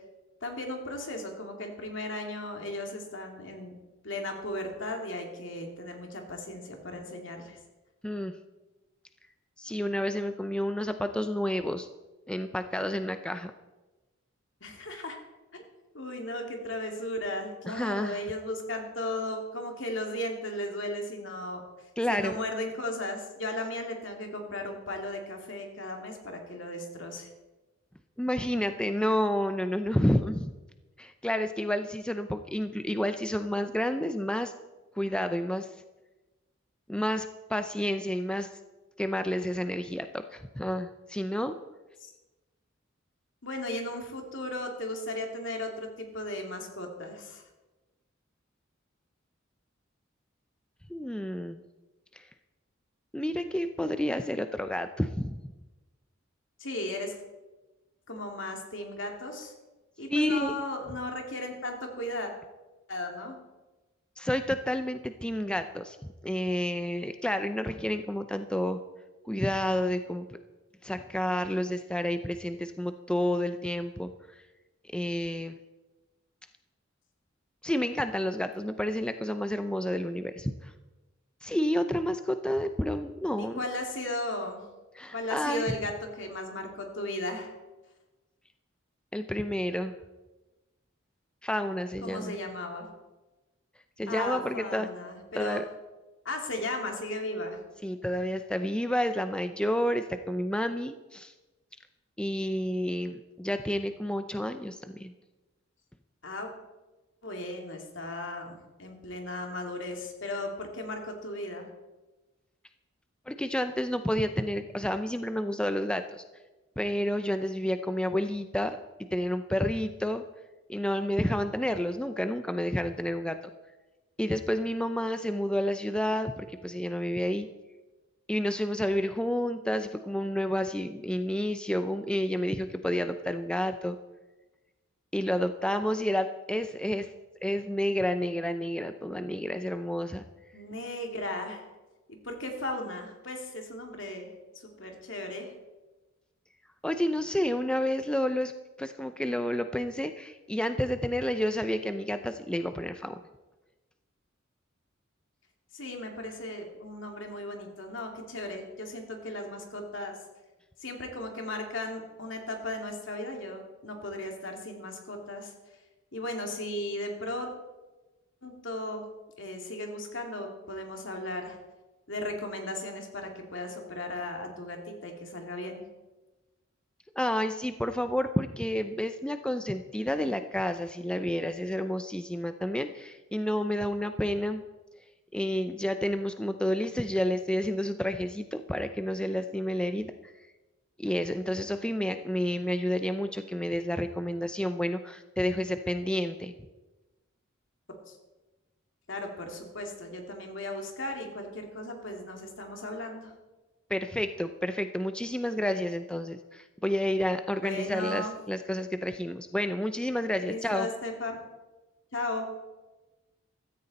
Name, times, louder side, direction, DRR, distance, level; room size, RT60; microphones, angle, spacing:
voice 1, 0.4-3.7 4.0-7.6 14.6-15.2 15.5-15.6 15.9-21.6 22.1-27.3 42.0-42.1 43.4-47.4 56.6-57.2 58.1-59.5 60.0-62.3 62.9-63.4 83.4-84.6 85.1-87.5 92.0-92.9 94.1-95.6 96.2-97.6 106.2-106.5 107.2-111.7 140.5-141.6 142.1-144.3 144.6-145.5 155.7-160.2 160.8-165.5 166.1-167.5 168.4-169.0 169.4-171.6 172.1-175.8 198.1-198.2 199.1-203.3 207.5-208.3 210.4-211.4 212.1-212.4, left 1 dB, 65° left, 2 dB, 2.7 m, -36 dB
voice 2, 8.0-8.3 9.6-11.9 12.3-13.5 17.7-18.2 22.0-22.4 28.2-30.5 31.0-34.5 35.0-35.7 36.9-38.5 39.0-41.6 50.9-51.6 52.1-52.3 53.1-55.4 60.1-60.6 64.2-66.0 66.2-68.8 69.2-70.3 70.8-74.1 74.9-75.6 77.6-80.7 81.4-83.6 84.9-85.7 89.1-89.9 91.4-92.4 94.0-94.9 95.3-95.6 97.8-101.3 102.2-105.1 113.3-116.2 116.8-118.8 119.1-120.2 120.7-123.4 124.2-127.5 128.3-134.0 135.1-137.1 137.4-140.2 146.8-148.5 148.8-153.2 177.2-184.6 185.3-190.3 191.0-196.6 203.9-210.9, equal, 5° left, 8 dB, 0.5 m, -30 dB
15.5 x 14.0 x 4.2 m, 1.1 s
head